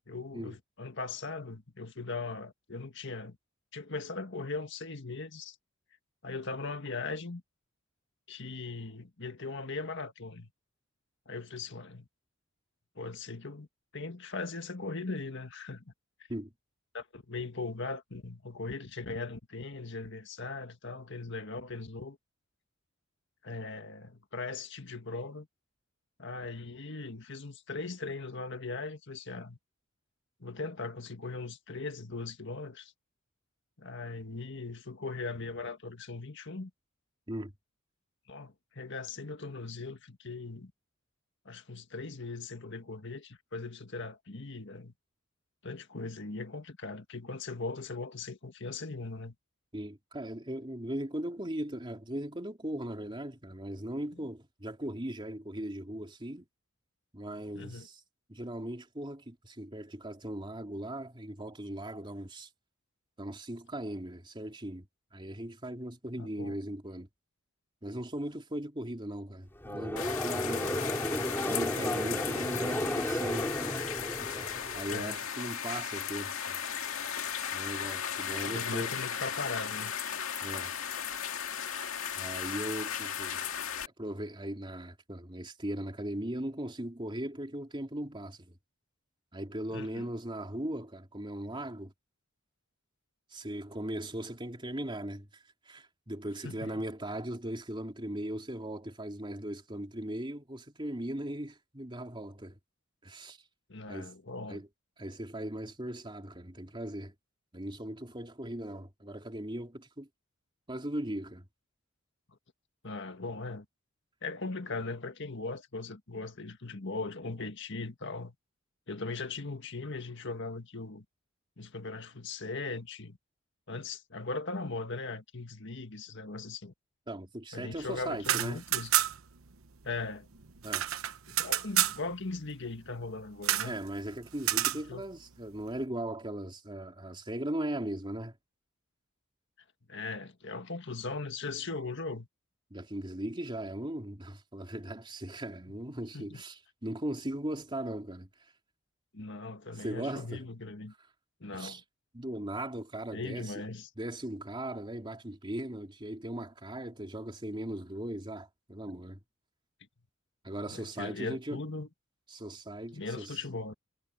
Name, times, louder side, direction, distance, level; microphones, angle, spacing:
voice 1, 0.1-3.4 3.7-5.6 6.2-7.4 8.3-10.5 11.3-12.1 13.0-13.7 13.9-15.8 16.9-22.2 23.4-25.5 26.2-29.6 30.4-32.9 33.8-36.7 38.3-40.7 41.5-44.9 45.6-49.4 57.5-57.9 66.2-66.6 74.9-75.2 78.5-79.9 89.7-90.1 96.4-96.8 103.7-104.6 112.8-113.7 114.2-118.4 118.9-121.1 121.6-123.2 123.7-126.7 127.5-128.9 129.8-130.3 131.3-133.8 134.7-135.1 139.9-142.3 146.1-146.4 149.1-150.9 151.4-151.8 153.1-153.9 160.7-161.9 162.9-163.7, left 3 dB, 60° left, 1.8 m, -39 dB
voice 2, 49.7-56.5 57.1-58.0 58.3-62.5 63.2-64.9 65.1-67.1 67.8-70.9 71.4-73.6 74.3-74.4 74.7-76.6 77.5-78.9 80.4-80.7 82.1-83.4 84.0-88.6 89.3-91.9 93.3-95.3 95.6-102.6 103.0-103.4 103.9-104.1 104.5-104.7 105.0-107.1 107.5-110.1 110.7-111.5 127.1-128.6 130.6-130.8 133.6-138.4 142.7-148.3 149.8-150.4 151.5-151.8 152.1-153.5 154.0-159.2 160.4-161.6 162.3-163.4, right 1 dB, 25° right, 3.2 m, -38 dB
Conversation / Crowd, 69.6-74.9, left 1 dB, 10° left, 2.9 m, -33 dB
sound 1, 70.0-83.9, left 8 dB, 80° left, 2.0 m, -36 dB
sound 2, 128.1-129.4 129.6-129.7 130.0-132.0 133.4-133.7 134.4-134.8, right 12 dB, 80° right, 0.9 m, -29 dB
head